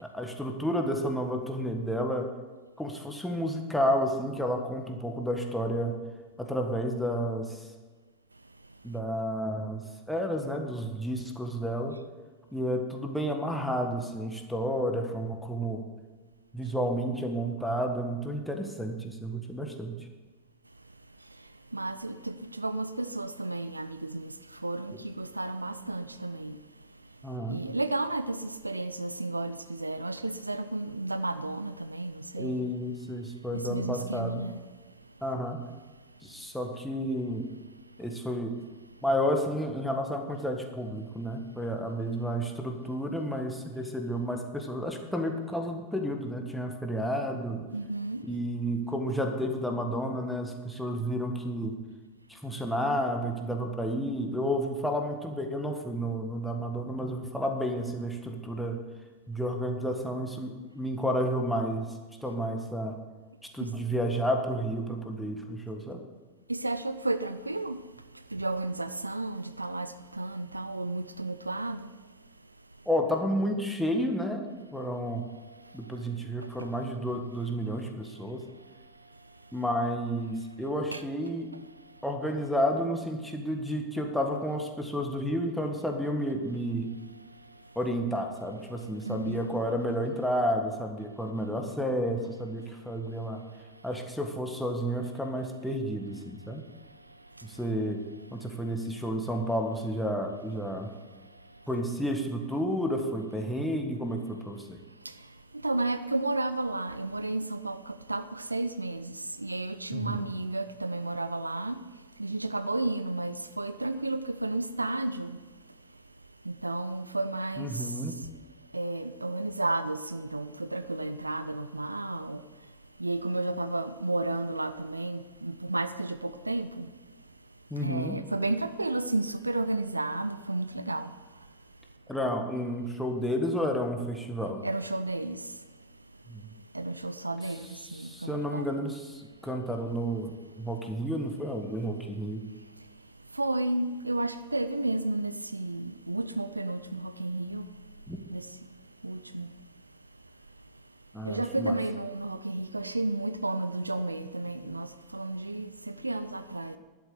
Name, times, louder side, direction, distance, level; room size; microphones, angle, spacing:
voice 1, 0.0-2.3 2.8-6.0 6.4-7.7 8.8-12.0 12.5-15.8 16.5-20.0 27.2-27.6 32.4-34.4 35.2-35.6 36.2-37.5 38.0-38.6 39.0-47.7 48.3-51.7 52.3-58.8 59.3-61.9 62.2-63.0 63.5-66.0 72.8-75.2 75.7-78.4 79.5-81.5 82.0-86.9 87.7-93.4 93.8-96.6 97.4-98.0 98.3-100.9 101.7-104.8 109.9-110.3 117.6-118.2 127.7-128.2 132.1-134.6 136.3-136.5 137.7-142.4 148.1-148.2 151.1-151.8 154.6-154.7, equal, ahead, 1.6 m, -31 dB
voice 2, 21.7-26.6 27.5-32.6 33.5-34.6 47.7-48.3 63.6-63.7 66.5-67.8 68.3-71.9 75.4-75.5 76.6-76.7 80.9-81.0 89.0-89.5 97.4-97.5 105.0-105.3 105.6-111.8 112.2-115.4 116.4-117.9 118.7-122.4 123.0-126.9 127.8-131.1 134.6-135.5 136.7-138.7 143.3-147.7 148.3-148.5 149.0-149.5 151.2-156.8, right 2 dB, 85° right, 0.4 m, -32 dB
12.0 x 7.7 x 6.8 m
figure-of-eight pair, 90°, 0 cm